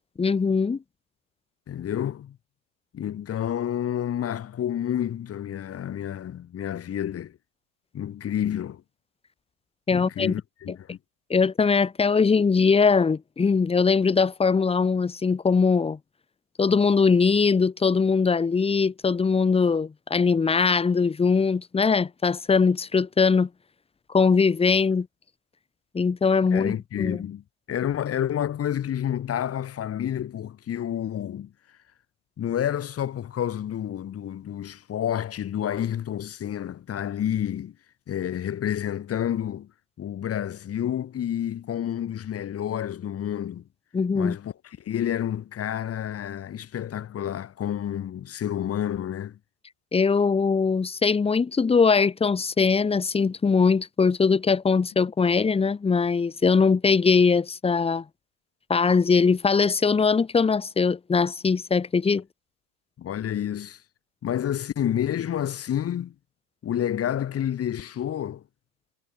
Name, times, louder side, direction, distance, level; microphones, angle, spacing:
voice 1, 0.2-0.8 9.9-10.3 11.3-16.0 16.6-23.5 24.1-25.1 25.9-27.2 43.9-44.4 49.9-58.0 58.7-62.2, left 5 dB, 10° left, 1.6 m, -21 dB
voice 2, 1.7-2.4 2.9-7.3 7.9-8.8 9.9-11.0 26.5-27.4 27.7-31.5 32.4-37.7 38.1-39.7 40.0-43.6 44.2-44.5 44.8-49.4 63.0-63.8 64.2-66.1 66.6-68.4, left 10 dB, 30° left, 5.4 m, -29 dB
hypercardioid pair, 110°, 49 cm